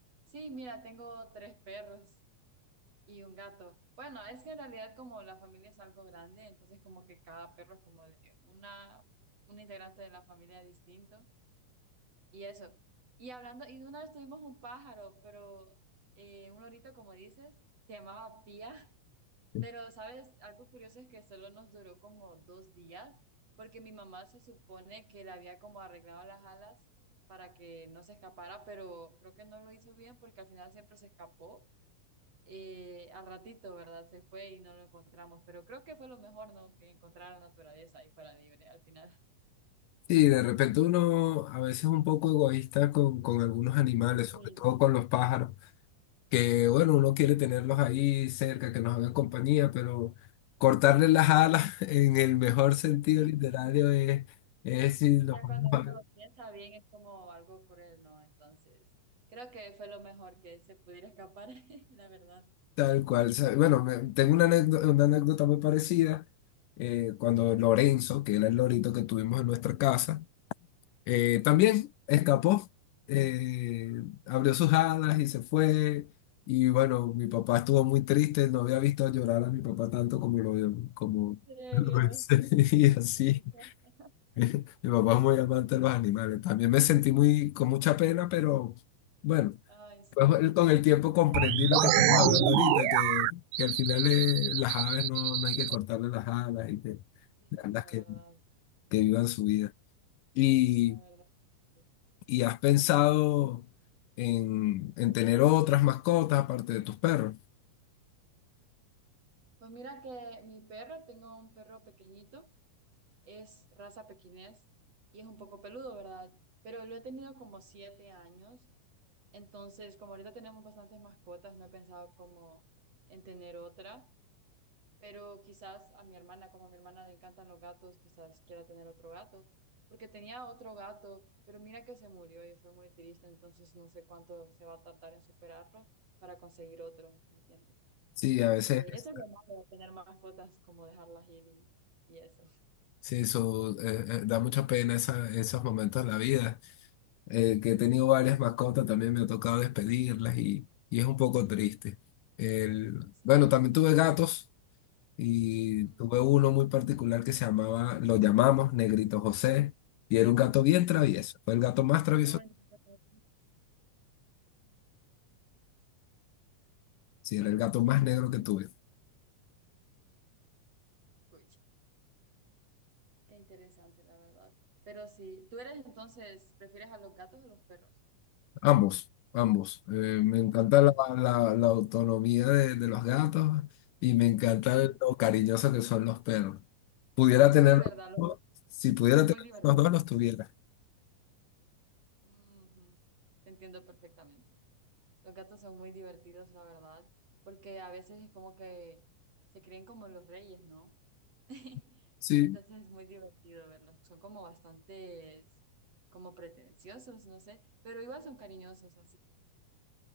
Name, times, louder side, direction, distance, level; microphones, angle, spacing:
voice 1, 0.3-2.2 3.1-9.0 9.5-11.3 12.3-12.8 13.2-15.8 16.2-17.6 17.9-18.9 19.6-23.2 23.6-26.8 27.3-31.7 32.5-39.2 44.1-44.7 53.1-53.5 55.2-58.9 59.3-62.5 81.2-82.2 83.2-84.5 89.7-90.5 91.2-91.4 91.9-92.2 97.4-98.4 100.9-101.3 109.6-112.5 113.2-114.6 115.1-118.7 119.3-122.6 123.1-124.1 125.0-129.5 129.9-135.9 136.2-137.7 138.6-141.7 142.1-142.6 155.9-156.1 162.2-163.2 171.3-171.5 173.3-174.6 174.9-177.9 180.7-180.9 184.7-185.0 187.6-188.2 189.2-189.9 192.2-193.0 193.5-194.4 195.2-197.1 197.5-199.1 199.5-200.9 201.5-202.1 202.4-205.5 206.1-209.2, right 3 dB, 50° right, 8.2 m, -49 dB
voice 2, 40.1-44.3 44.6-45.5 46.3-50.1 50.6-54.3 54.6-55.9 62.8-66.2 66.8-70.3 71.1-72.7 73.1-76.1 76.5-81.4 81.7-83.4 84.4-88.7 89.2-89.6 90.2-97.0 97.5-98.2 98.9-99.7 100.4-101.0 102.3-103.7 104.2-107.4 138.2-138.8 143.0-146.6 147.3-150.7 150.9-152.0 152.4-154.4 155.2-159.7 160.1-162.4 167.3-168.7 178.6-179.0 179.3-183.7 184.0-186.6 187.2-187.8 188.2-188.3 188.8-189.3 189.6-190.5 202.2-202.6, left 16 dB, 85° left, 2.5 m, -26 dB
sound 1, 91.3-95.8, right 20 dB, 85° right, 2.2 m, -27 dB
omnidirectional pair, 3.7 m